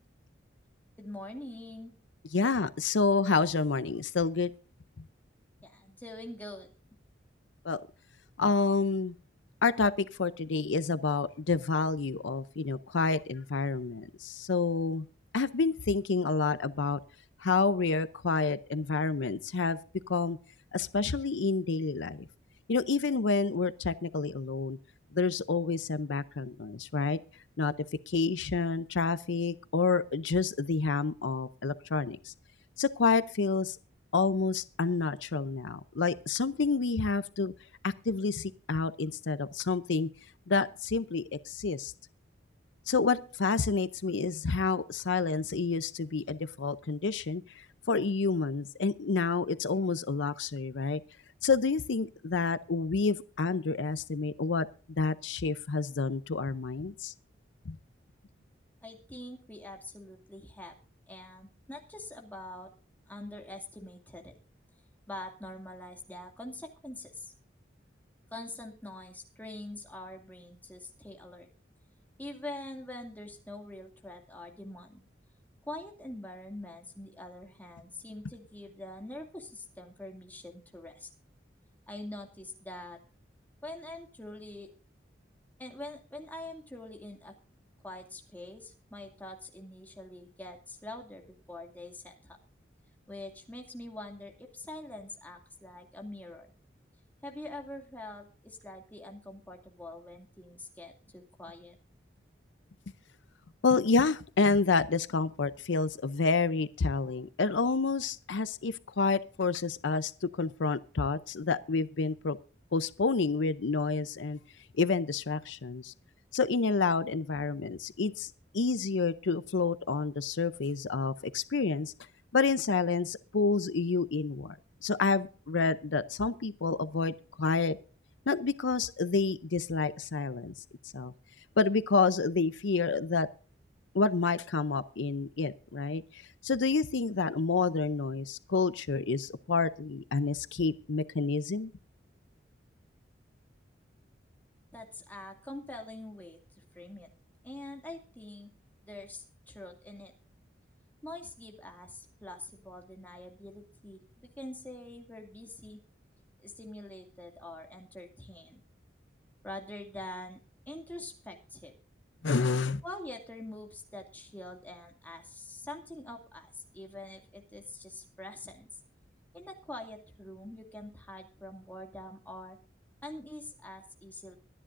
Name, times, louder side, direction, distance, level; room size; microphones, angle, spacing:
voice 1, 1.0-1.9 5.6-6.7 58.8-60.7 61.1-62.7 63.1-64.3 65.1-67.3 68.3-71.5 72.2-75.1 75.7-81.1 81.9-83.0 83.6-84.7 85.6-87.3 87.8-92.4 93.1-96.5 97.2-101.8 144.7-147.1 147.4-148.5 148.8-150.1 151.0-155.8 156.4-158.6 159.4-160.4 160.7-161.7 162.8-168.7 169.3-172.6 173.0-174.4, left 1 dB, 10° left, 2.3 m, -45 dB
voice 2, 2.3-4.5 7.6-7.8 8.4-9.1 9.6-15.0 15.3-17.0 17.4-19.8 20.1-20.4 20.7-22.3 22.7-24.8 25.1-27.2 27.6-27.7 28.1-32.3 32.8-33.8 34.1-37.5 37.8-40.1 40.5-41.9 42.9-51.0 51.4-54.7 55.0-57.1 57.7-57.8 103.6-112.4 112.7-114.4 114.8-115.9 116.3-121.9 122.3-124.6 124.8-127.8 128.3-130.5 130.9-131.1 131.6-133.3 133.9-141.7 162.2-162.8, left 4 dB, 80° left, 0.6 m, -29 dB
24.0 x 10.0 x 2.6 m
head